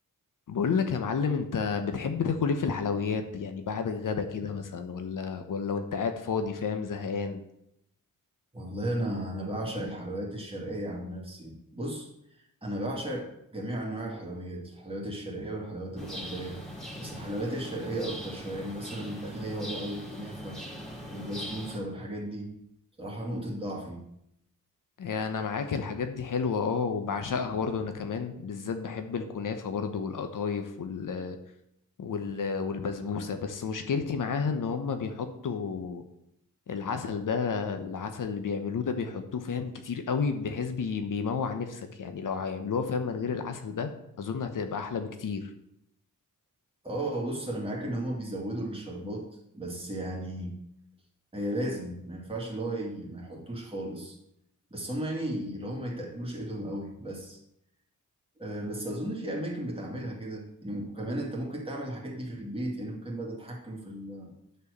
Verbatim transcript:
بقول لك يا معلم، انت بتحب تاكل ايه في الحلويات؟ يعني بعد الغدا كده مثلا، ولا ولا وانت قاعد فاضي فاهم زهقان؟ والله انا انا بعشق الحلويات الشرقيه عن نفسي. بص، انا بعشق جميع انواع الحلويات الحلويات الشرقيه والحلويات الغربيه. بس الحلويات الشرقيه اكتر شويه، يعني مثلا التقليه بقى والكنافه والبسبوسه والحاجات دي. بصراحه نقطه ضعفي. هي انا معاك، الحاجات دي حلوه اه وبعشقها برضه. انا كمان بالذات بحب الكنافه برضه والقطايف وال... وال... والبسبوسه. بس مشكلتي معاها ان هم بيحطوا العسل ده. العسل اللي بيعملوه ده بيحطوه فاهم كتير قوي، بحيث بي... بيموع نفسك. يعني لو هيعملوها فاهم من غير العسل ده اظن هتبقى احلى بكتير. اه بص، انا معاك ان هما بيزودوا الشربات، بس يعني هي لازم، ما ينفعش اللي هو ي- ما يحطوش خالص. بس هما يعني اللي هما ما يتقلوش ايدهم قوي بس. آه، بس اظن في اماكن بتعملها كده يعني، وكمان انت ممكن تعمل الحاجات دي في البيت، يعني ممكن بقى تتحكم في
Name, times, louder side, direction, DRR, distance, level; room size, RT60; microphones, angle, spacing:
voice 1, 0.5-7.4 25.0-31.4 32.0-36.0 36.7-43.9 44.2-45.5, left 5 dB, 70° left, 7 dB, 1.0 m, -31 dB
voice 2, 8.5-12.1 12.6-16.6 17.0-20.6 21.1-22.5 23.0-24.0 46.8-49.3 49.5-50.6 51.3-54.2 54.7-57.4 58.4-64.3, right 1 dB, 15° right, -2 dB, 2.5 m, -35 dB
sound 1, 16.0-21.8, equal, ahead, 2.6 m, -41 dB
10.0 x 4.6 x 6.7 m, 0.77 s
wide cardioid pair, 105°, 33 cm